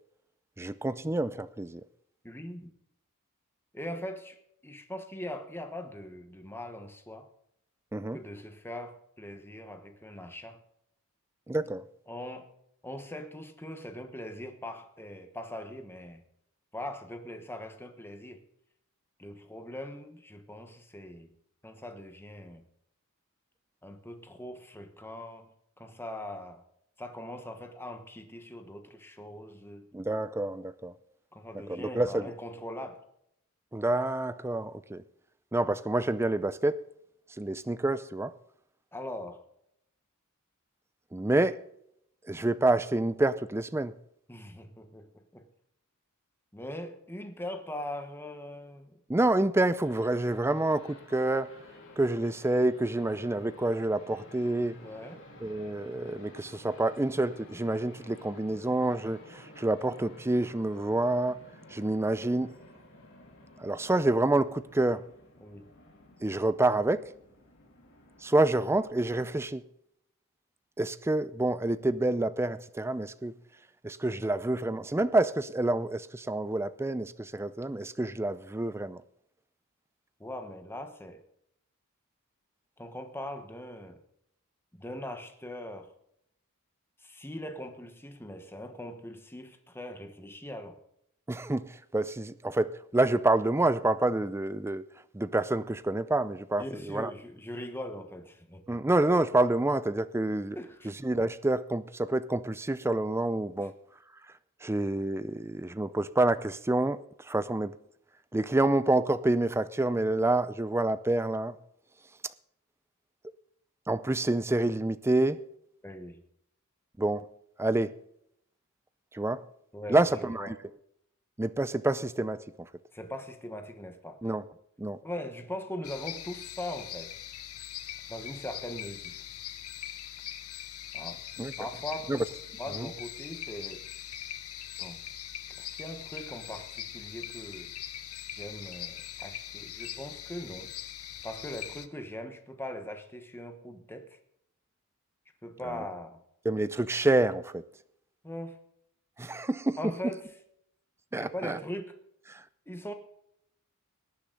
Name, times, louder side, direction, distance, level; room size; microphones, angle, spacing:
voice 1, 0.6-1.8 7.9-8.2 11.5-11.9 29.9-30.9 31.7-32.3 33.7-35.0 35.5-36.8 37.4-38.3 41.1-41.6 42.3-43.9 49.1-51.5 52.0-54.8 55.4-61.4 61.7-62.5 63.6-65.1 66.2-67.1 68.2-69.6 70.8-73.3 73.8-79.0 91.3-94.8 95.1-97.1 98.7-100.6 100.8-103.7 104.6-107.7 108.3-111.6 113.9-115.4 117.0-117.3 117.6-117.9 119.1-119.4 119.9-120.6 121.4-122.7 124.2-124.4 124.8-125.0 131.4-131.5 132.1-132.2 132.7-132.9 145.7-145.8 146.4-147.6 149.2-149.8 151.1-151.6 152.3-152.4, right 2 dB, 10° right, 0.5 m, -28 dB
voice 2, 2.2-2.7 3.7-4.4 4.6-7.3 8.1-10.6 12.1-12.5 12.8-16.2 16.7-18.4 19.2-21.3 21.6-22.6 23.8-25.5 25.8-26.6 27.0-29.9 31.3-33.0 38.9-39.4 44.3-45.5 46.5-49.0 54.8-55.3 65.4-65.7 80.2-81.2 82.8-84.0 84.7-85.9 87.0-90.8 96.6-98.8 100.6-100.9 103.6-103.7 115.8-116.2 119.7-120.6 122.9-124.2 125.0-127.1 128.1-129.2 130.9-131.2 131.6-132.1 132.6-133.8 134.8-135.0 135.6-137.7 138.3-140.7 141.2-144.2 145.4-146.2 148.2-148.6 149.8-150.3 151.2-152.0 152.7-152.9, left 1 dB, 10° left, 1.2 m, -41 dB
sound 1, 49.8-69.5, left 1 dB, 60° left, 3.2 m, -53 dB
sound 2, 125.8-141.9, left 11 dB, 90° left, 0.8 m, -41 dB
18.5 x 10.0 x 3.9 m
head